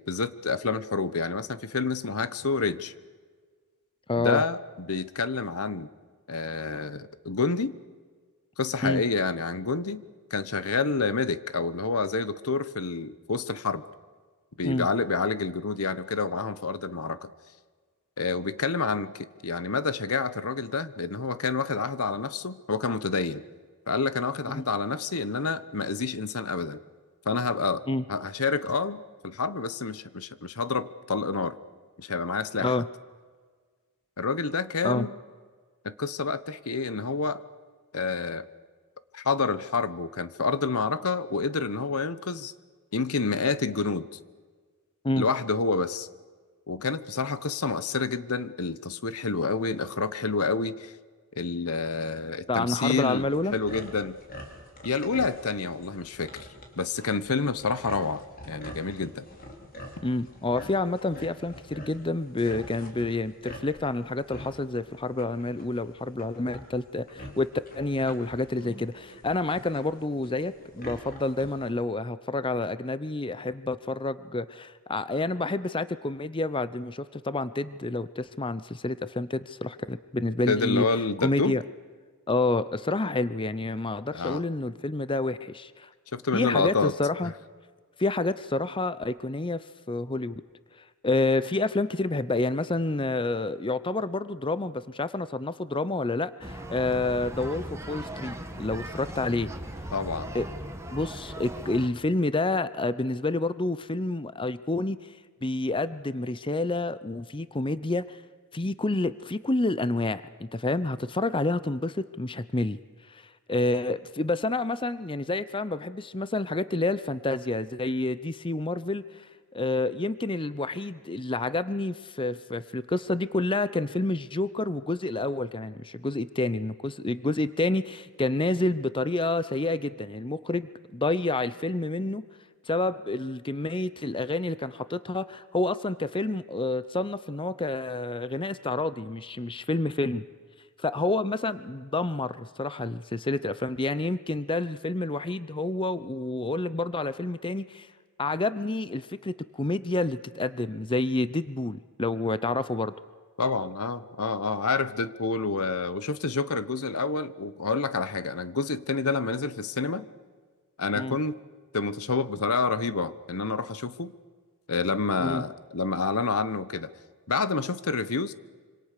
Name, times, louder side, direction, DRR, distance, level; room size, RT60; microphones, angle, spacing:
voice 1, 0.1-2.9 4.2-5.9 6.3-7.8 8.6-10.0 10.3-13.8 14.6-17.3 18.2-23.4 23.9-26.8 27.2-27.8 28.1-31.6 32.0-32.7 34.2-35.1 35.8-37.4 37.9-38.4 39.1-42.5 42.9-44.2 45.2-46.1 46.7-50.9 51.4-54.2 54.8-56.5 56.8-59.3 80.5-81.6 84.1-84.4 86.1-86.9 99.9-100.3 153.4-160.1 160.8-161.3 161.7-164.1 164.7-166.9 167.3-168.3, left 4 dB, 75° left, 15 dB, 1.1 m, -28 dB
voice 2, 4.1-4.4 8.8-9.0 14.6-14.9 24.5-24.6 27.9-28.0 32.6-32.9 34.8-35.1 45.0-45.3 52.5-53.6 60.0-67.5 67.7-81.6 82.3-85.9 86.3-87.3 88.0-90.4 91.0-99.5 100.3-100.4 100.9-105.1 105.4-108.2 108.5-112.8 113.1-113.2 113.5-132.2 132.7-140.2 140.8-147.9 148.2-152.9 161.0-161.2 165.2-165.4, left 2 dB, 25° left, 15 dB, 0.7 m, -29 dB
sound 1, 53.2-71.7, left 1 dB, 40° left, 3.8 m, -45 dB
sound 2, 96.4-101.9, right 1 dB, 15° right, 2.0 m, -38 dB
26.5 x 25.5 x 6.7 m, 1.5 s
head